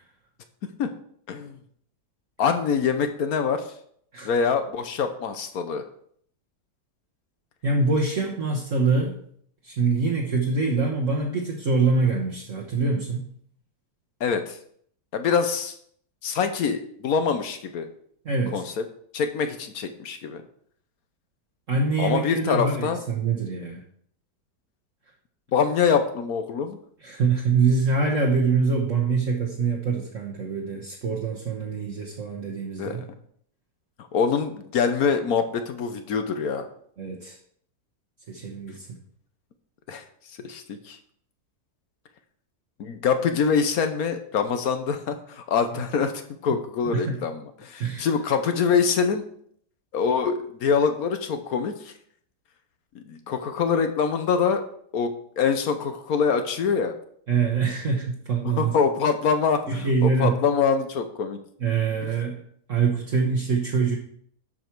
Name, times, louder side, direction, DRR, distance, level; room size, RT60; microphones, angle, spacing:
voice 1, 2.4-3.6 4.2-5.8 14.2-14.6 15.1-15.7 16.2-17.9 18.5-18.6 19.1-20.4 22.0-23.0 25.5-26.8 32.8-33.1 34.1-36.7 39.9-40.0 40.4-41.0 42.8-46.1 46.4-49.2 49.9-51.9 52.9-54.6 54.9-56.9 58.6-61.4 62.0-62.1, left 6 dB, 65° left, 8 dB, 1.2 m, -24 dB
voice 2, 7.6-9.2 9.6-13.3 18.2-18.6 21.7-23.8 27.0-33.1 37.0-37.4 38.3-38.9 45.7-45.8 46.9-47.2 47.8-48.1 57.3-58.7 59.7-60.4 61.6-62.4 62.7-63.9, right 4 dB, 50° right, -2 dB, 1.5 m, -24 dB
12.5 x 5.2 x 4.6 m, 0.65 s
omnidirectional pair, 1.8 m